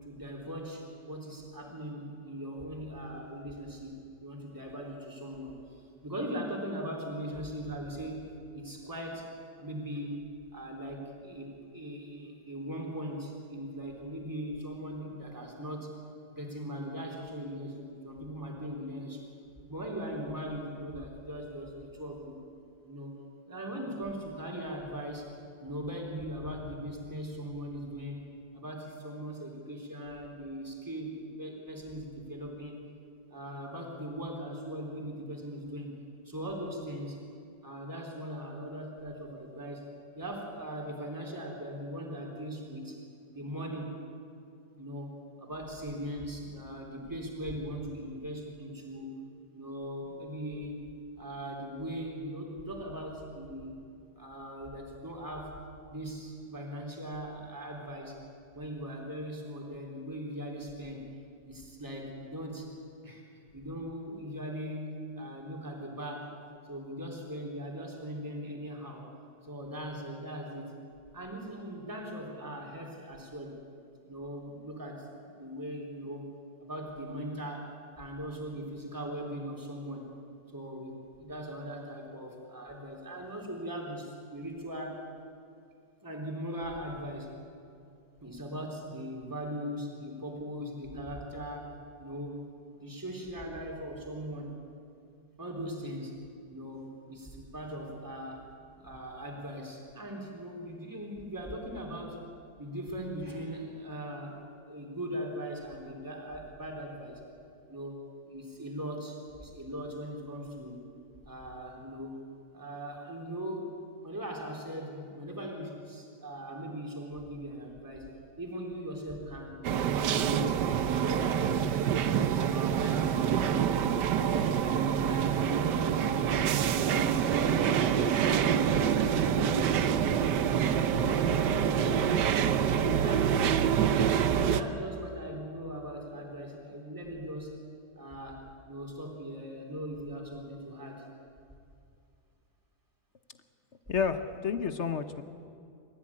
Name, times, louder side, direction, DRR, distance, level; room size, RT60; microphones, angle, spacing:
voice 1, 0.0-3.9 4.2-8.3 8.5-9.3 9.6-10.2 10.5-15.9 16.3-19.2 19.7-22.3 22.9-23.1 23.5-25.3 25.6-32.8 33.3-35.9 36.3-37.2 37.6-39.9 40.2-43.0 43.3-44.0 44.8-49.1 49.5-50.8 51.2-53.7 54.2-55.6 55.9-58.2 58.5-61.1 61.4-62.7 63.0-63.2 63.5-66.3 66.7-69.1 69.4-70.7 71.1-73.6 74.0-76.3 76.6-77.7 78.0-80.1 80.5-85.0 86.0-87.3 88.2-91.7 92.0-92.5 92.8-94.5 95.4-96.1 96.5-102.2 102.6-104.4 104.7-107.2 107.7-108.0 108.3-110.8 111.3-112.2 112.5-113.7 114.0-118.1 118.4-120.6 121.0-121.7 122.0-123.8 124.1-126.2 126.7-128.7 129.0-130.2 130.6-132.3 132.7-133.8 134.2-137.5 137.9-141.1, equal, 10° right, -1 dB, 3.6 m, -39 dB
sound 1, 119.6-134.6, right 8 dB, 80° right, 1.5 m, -26 dB
voice 2, 143.9-145.2, left 6 dB, 45° left, 10 dB, 1.2 m, -30 dB
28.0 x 15.0 x 9.9 m, 2.4 s
omnidirectional pair, 1.8 m